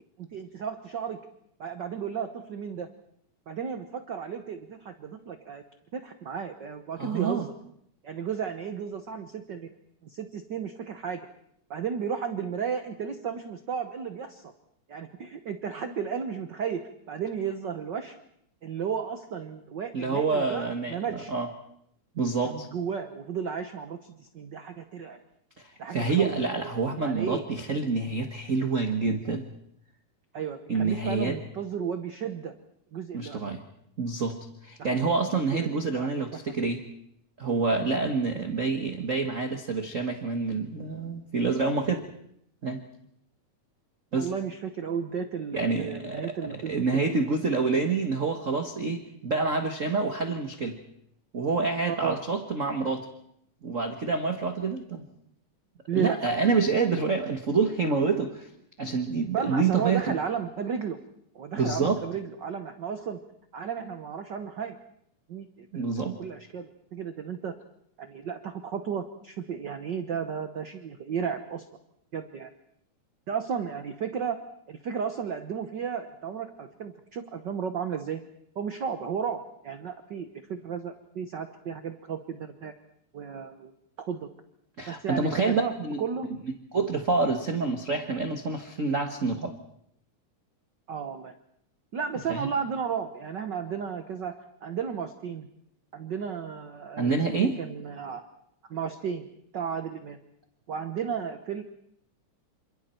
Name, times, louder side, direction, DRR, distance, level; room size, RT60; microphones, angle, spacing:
voice 1, 0.2-1.2 1.6-2.9 3.5-5.6 5.9-7.5 8.0-9.7 10.0-11.3 11.7-14.4 14.9-18.1 18.6-21.3 22.4-25.2 25.8-26.4 26.6-27.4 30.3-32.5 32.9-33.5 34.8-35.1 35.5-36.3 44.2-47.2 51.9-52.2 55.9-56.2 59.3-61.0 61.3-63.2 63.5-64.8 65.3-65.8 66.2-67.5 68.0-71.6 72.1-72.5 73.3-74.4 74.7-78.2 78.5-82.7 83.1-83.7 84.0-84.3 84.9-86.3 90.9-91.3 91.9-94.4 94.6-95.5 95.9-98.2 98.7-99.3 99.5-100.2 100.7-101.6, right 7 dB, 75° right, 8 dB, 1.0 m, -34 dB
voice 2, 7.0-7.4 19.9-21.0 21.3-21.5 22.1-22.7 25.6-29.5 30.7-31.4 33.1-33.6 34.0-36.8 37.4-42.0 42.6-42.8 44.1-44.3 45.5-50.8 51.3-53.1 53.6-55.0 55.9-58.5 58.8-60.2 61.5-62.0 65.7-66.2 84.8-86.0 86.7-89.5 92.3-92.5 97.0-97.6, right 4 dB, 50° right, 5 dB, 0.9 m, -27 dB
27.5 x 26.5 x 4.5 m, 0.70 s
omnidirectional pair, 3.6 m